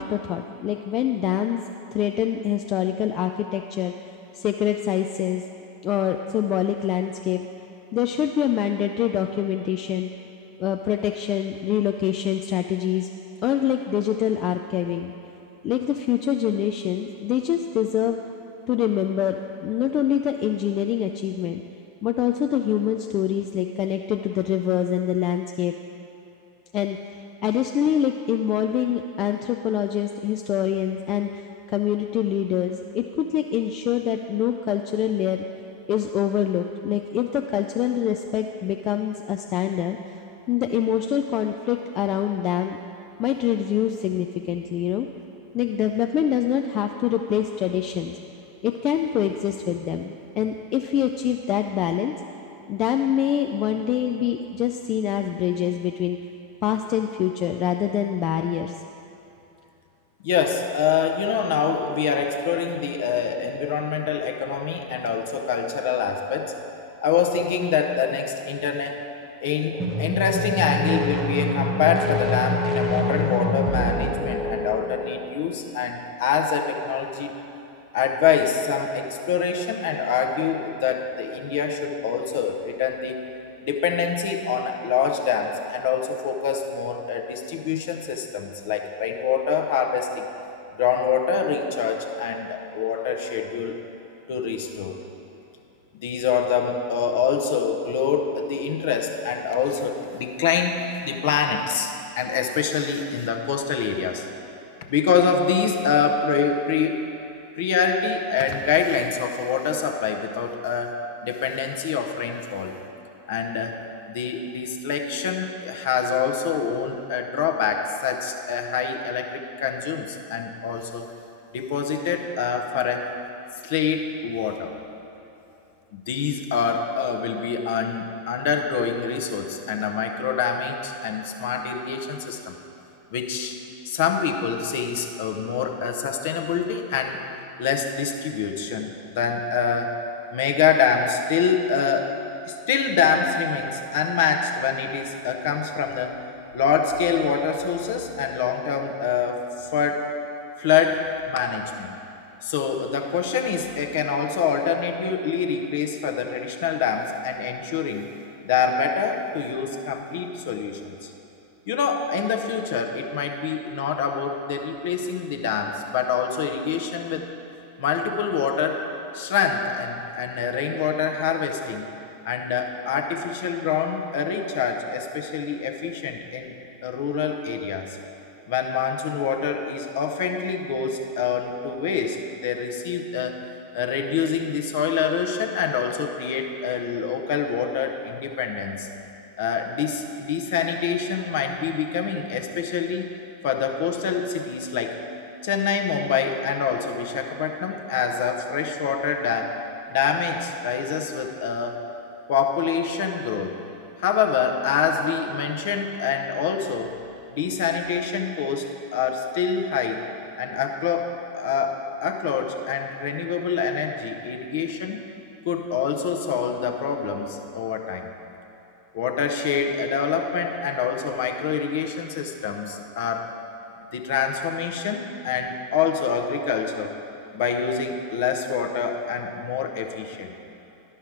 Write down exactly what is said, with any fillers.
afterthought. Like when dams threaten historical architecture, sacred sites, or symbolic landscape, there should be a mandatory documentation, uh, protection, relocation strategies, or like digital archiving. Like the future generations, they just deserve to remember not only the engineering achievement but also the human stories like connected to the rivers and the landscape, and additionally like involving anthropologists, historians, and community leaders. It could like ensure that no cultural layer is overlooked. Like if the cultural respect becomes a standard, the emotional conflict around them might reduce significantly, you know. Like development does not have to replace traditions, it can coexist with them. And if we achieve that balance, dam may one day be just seen as bridges between past and future rather than barriers. Yes, uh, you know, now we are exploring the uh, environmental economy and also cultural aspects. I was thinking that the next internet in interesting angle will be a compared to the dam in a modern water management and alternate use, and as a technology advise some exploration and argue that the India should also return the dependency on large dams and also focus more uh, distribution systems like rainwater harvesting, groundwater recharge, and water schedule to restore. These are the uh, also glowed the interest and also decline the planets, and especially in the coastal areas. Because of these uh, pri- pri- priority and guidelines of water supply without a dependency of rainfall, and uh, the, the selection has also own uh, drawbacks such a high electric consumes and also deposited uh, for a slate water. These are uh, will be un- undergoing resource and a micro damage and smart irrigation system, which some people says uh, more uh, sustainability and less distribution than uh, mega dams. Still, uh, still dams remains unmatched when it is uh, comes from the large scale water sources and long term uh, flood flood management. So the question is, it can also alternatively replace for the traditional dams and ensuring they are better to use complete solutions. You know, in the future, it might be not about the replacing the dams, but also irrigation with multiple water strength and, and uh, rainwater harvesting and uh, artificial ground uh, recharge, especially efficient in uh, rural areas. When monsoon water is oftenly goes uh, to waste, they receive uh, uh, reducing the soil erosion and also create a local water independence. Uh, this desanitation might be becoming especially for the coastal cities like Chennai, Mumbai, and also Vishakhapatnam, as a freshwater da- damage rises with uh, population growth. However, as we mentioned, and also desanitation costs are still high, and acclo- uh, acclodes and renewable energy irrigation could also solve the problems over time. Watershed development and also micro irrigation systems are the transformation and also agriculture by using less water and more efficient.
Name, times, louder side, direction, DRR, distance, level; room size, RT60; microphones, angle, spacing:
voice 1, 0.0-1.6 1.9-5.4 5.8-7.5 7.9-10.1 10.6-13.1 13.4-15.1 15.6-18.2 18.7-21.6 22.0-25.7 26.7-27.0 27.4-35.4 35.9-40.2 40.5-42.8 43.2-45.1 45.5-48.2 48.6-52.1 52.7-56.2 56.6-58.8, left 10 dB, 40° left, 5 dB, 0.3 m, -25 dB
voice 2, 60.2-66.5 67.0-69.0 69.4-77.3 77.9-83.2 83.6-90.2 90.8-93.8 94.3-95.0 96.0-104.3 104.9-107.0 107.6-112.7 113.3-113.8 114.1-121.1 121.5-123.0 123.6-124.7 125.9-132.6 133.1-133.6 133.8-137.2 137.6-138.9 139.1-139.9 140.3-142.2 142.5-146.2 146.5-150.1 150.6-151.9 152.4-158.1 158.4-161.1 161.7-167.2 167.8-168.8 169.1-171.9 172.2-176.5 176.8-178.0 178.5-183.3 183.7-188.9 189.4-193.1 193.4-194.9 195.4-199.6 199.9-201.8 202.3-203.6 204.0-207.0 207.3-208.7 208.9-210.0 210.4-215.0 215.5-218.1 218.9-223.3 223.9-226.9 227.3-230.3, left 7 dB, 55° left, 4 dB, 0.7 m, -25 dB
sound 1, 69.7-75.3, left 2 dB, 15° right, 1.1 m, -25 dB
11.5 x 5.6 x 4.8 m, 2.9 s
figure-of-eight pair, 90°, 0 cm